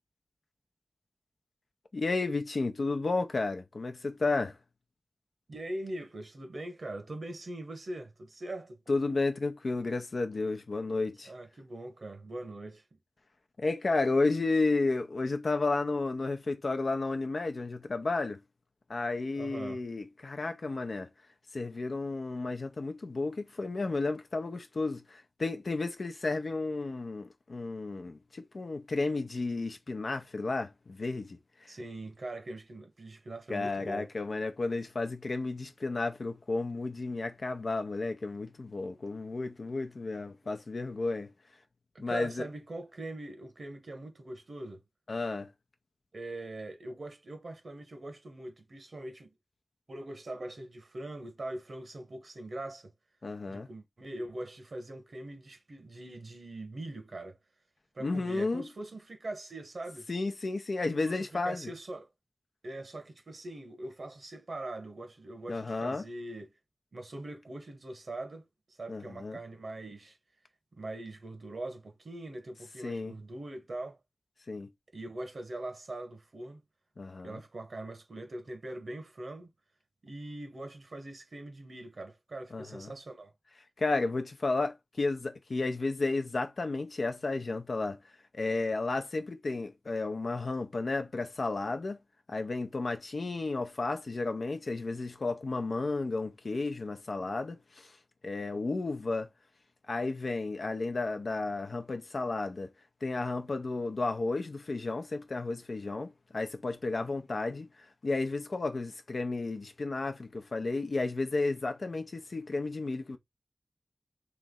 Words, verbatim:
E aí, Vitinho, tudo bom, cara? Como é que você tá? E aí, Nicolas, tudo bem, cara? Tô bem sim, e você? Tudo certo? Tudo bem, tranquilo, graças a Deus. Boa noite. Ah, que bom, cara. Boa noite. Hein, cara, hoje, hoje eu tava lá no, no refeitório lá na Unimed, onde eu trabalho. Aham. Aí, caraca, mané, serviram uma janta muito boa. O que que foi mesmo? Eu lembro que tava gostoso. Tem, tem vezes que eles servem um, um, tipo um creme de espinafre lá, verde. Sim, cara, creme de espinafre é muito bom. Caraca, mano, é quando eles fazem creme de espinafre, eu como de me acabar, moleque, é muito bom, como muito, muito mesmo, faço vergonha. Cara, Mas, sabe qual creme, um creme que é muito gostoso? ah, É, eu gosto, eu particularmente eu gosto muito, principalmente por eu gostar bastante de frango e tal, e frango ser um pouco sem graça de aham. comer, eu gosto de fazer um creme de, espi- de, de milho, cara, pra comer. É como se Uhum, fosse um fricassê, sabe? sim, sim, sim, às Como se vezes fosse um eles fricassê fazem. só. É, só que, tipo assim, eu faço separado. Eu gosto, de- eu gosto de Aham, fazer uma sobrecoxa desossada, sabe? Que é uma aham, carne mais, mais gordurosa um pouquinho, né? Tem um pouquinho mais de sim, gordura e tal. sim, E eu gosto de fazer ela assada no forno. Ela aham. fica uma carne mais suculenta. Eu tempero bem o frango e gosto de fazer esse creme de milho, cara. Cara, fica Aham. sensacional. Cara, eu vou te falar que, exa- que às vezes é exatamente essa a janta lá. É, lá sempre tem é, uma rampa, né, para salada. Aí vem tomatinho, alface, geralmente. Às vezes eles colocam uma manga, um queijo na salada, é, uva. Aí vem, além da, da rampa de salada, tem a rampa do, do arroz, do feijão, sempre tem arroz e feijão. Aí você pode pegar à vontade. E aí, às vezes, coloca esse creme de espinafre que eu falei. E às vezes é exatamente esse creme de milho que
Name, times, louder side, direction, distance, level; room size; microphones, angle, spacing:
voice 1, 1.9-4.6 8.9-11.3 13.6-18.4 18.9-21.1 21.5-31.7 33.5-41.3 42.0-42.5 45.1-45.5 53.2-53.7 58.0-58.6 60.1-61.7 65.5-66.0 68.9-69.4 72.8-73.2 74.5-74.7 77.0-77.4 82.5-82.9 83.8-88.0 88.3-92.0 92.3-97.9 98.2-99.3 99.9-102.7 103.0-107.7 108.0-113.2, left 3 dB, 80° left, 0.6 m, -32 dB
voice 2, 5.5-8.8 11.3-12.8 19.4-19.8 31.7-34.1 42.1-44.8 46.1-49.3 49.9-52.9 53.5-57.4 57.9-60.1 60.9-62.1 62.6-66.5 66.9-70.2 70.7-74.0 74.9-76.6 77.2-79.5 80.0-83.3, right 1 dB, 80° right, 1.1 m, -42 dB
3.3 x 3.1 x 3.7 m
wide cardioid pair, 55°, 0 cm